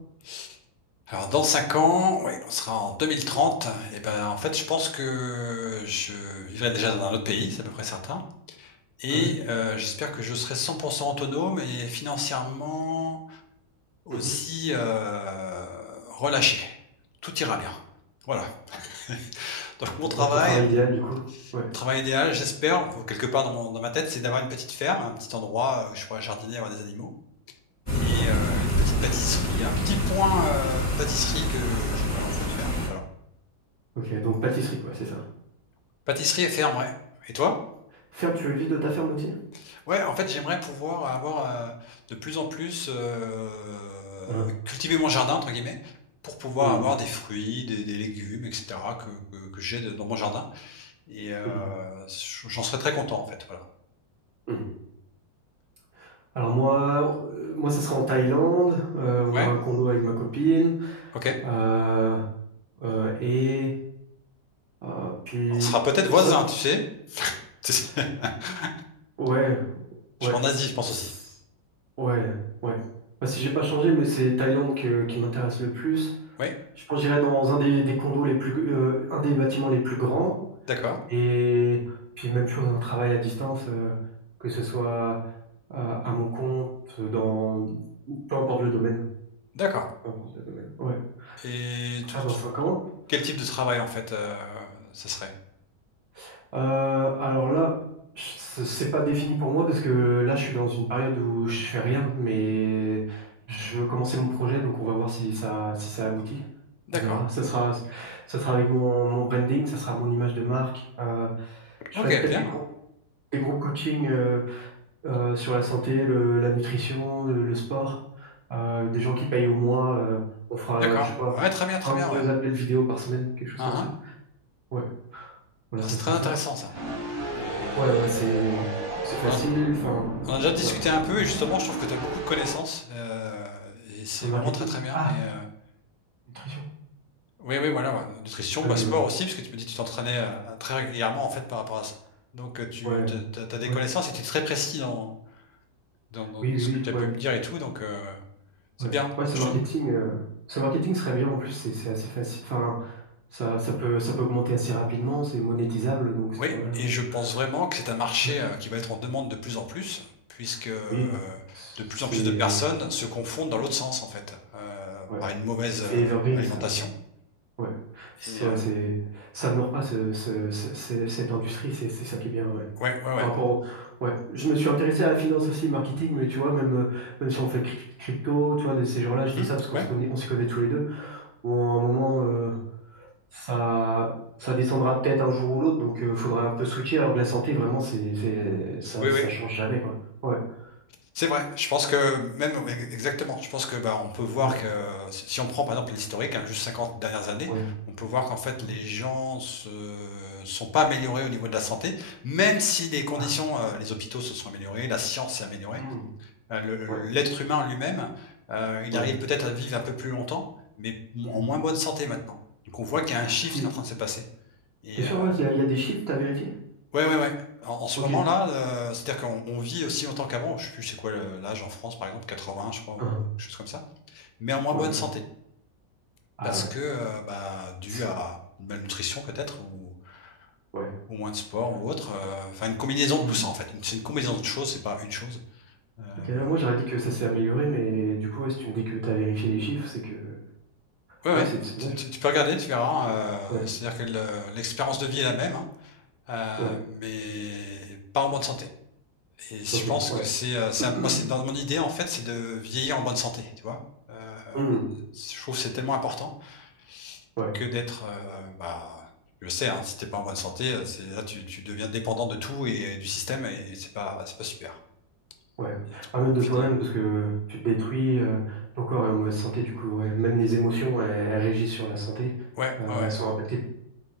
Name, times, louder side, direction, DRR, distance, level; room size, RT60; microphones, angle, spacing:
voice 1, 0.2-0.6 1.1-8.2 8.5-13.4 14.1-16.8 17.2-17.8 18.3-20.6 21.3-27.1 27.9-33.0 36.1-36.9 37.2-37.5 39.5-45.9 46.2-53.6 59.3-59.5 61.2-61.4 65.5-66.8 67.1-67.4 67.6-68.7 70.2-71.1 76.4-76.5 80.7-81.0 89.5-89.9 91.4-92.2 93.1-95.3 106.9-107.2 111.9-112.5 120.8-122.2 123.6-123.9 125.8-126.7 127.3-128.2 129.2-129.4 130.2-135.4 137.4-141.9 142.3-145.1 146.1-148.2 148.8-149.1 149.3-149.5 156.4-166.9 168.2-168.6 172.8-173.3 179.4-179.5 179.7-179.9 189.0-189.3 191.1-205.8 206.2-210.4 210.8-212.4 212.7-214.2 214.8-215.4 216.9-217.3 217.6-223.1 223.4-223.8 224.1-225.2 226.4-230.4 231.1-235.4 236.0-236.5 241.2-241.5 241.8-246.0 246.3-248.7 249.4-253.8 254.1-254.7 255.2-257.2 257.5-259.1 259.4-264.8 266.6-266.7 272.6-273.2, left 5 dB, 70° left, 6 dB, 0.9 m, -29 dB
voice 2, 20.4-21.2 21.5-21.6 28.1-28.2 34.0-35.2 38.1-39.3 44.3-44.5 46.6-46.8 51.4-51.6 54.5-54.7 56.0-61.1 61.4-62.2 62.8-63.7 64.8-65.7 66.1-66.3 69.2-69.7 70.2-70.4 70.9-71.1 72.0-72.4 72.6-72.8 73.2-76.1 76.9-80.3 81.1-83.9 84.4-85.2 85.7-87.8 88.1-89.0 90.3-91.5 92.1-92.8 96.1-97.7 98.2-106.4 106.9-112.1 112.5-112.6 113.3-114.7 115.0-120.2 120.5-121.3 121.8-123.8 124.7-124.8 125.1-125.4 125.7-126.4 127.7-128.8 129.0-130.1 134.1-135.1 136.3-136.6 138.6-138.9 142.8-143.1 143.6-143.8 146.2-147.0 148.8-148.9 149.2-150.2 150.5-153.0 153.3-156.8 158.2-158.3 160.9-161.1 161.5-162.5 165.1-165.2 165.8-166.8 167.6-172.7 173.2-182.6 182.9-183.1 183.3-184.1 184.4-189.9 190.2-190.4 194.4-194.5 197.5-197.6 203.2-203.3 205.8-206.0 206.9-207.0 208.9-209.1 211.2-211.4 213.2-213.7 214.9-216.5 218.0-218.2 223.0-223.2 224.7-225.0 226.4-226.6 227.9-228.0 230.7-230.9 233.2-233.4 236.2-240.4 241.3-242.0 243.5-243.7 246.6-246.7 249.8-250.2 250.8-251.2 254.5-254.9 257.4-257.5 265.6-272.3 272.8-273.6, right 2 dB, 80° right, -3 dB, 0.5 m, -26 dB
sound 1, 27.9-32.9, equal, 15° left, 1.0 m, -26 dB
sound 2, 126.7-132.5, right 2 dB, 25° right, 0.7 m, -32 dB
4.6 x 3.1 x 2.7 m, 0.75 s
omnidirectional pair, 2.0 m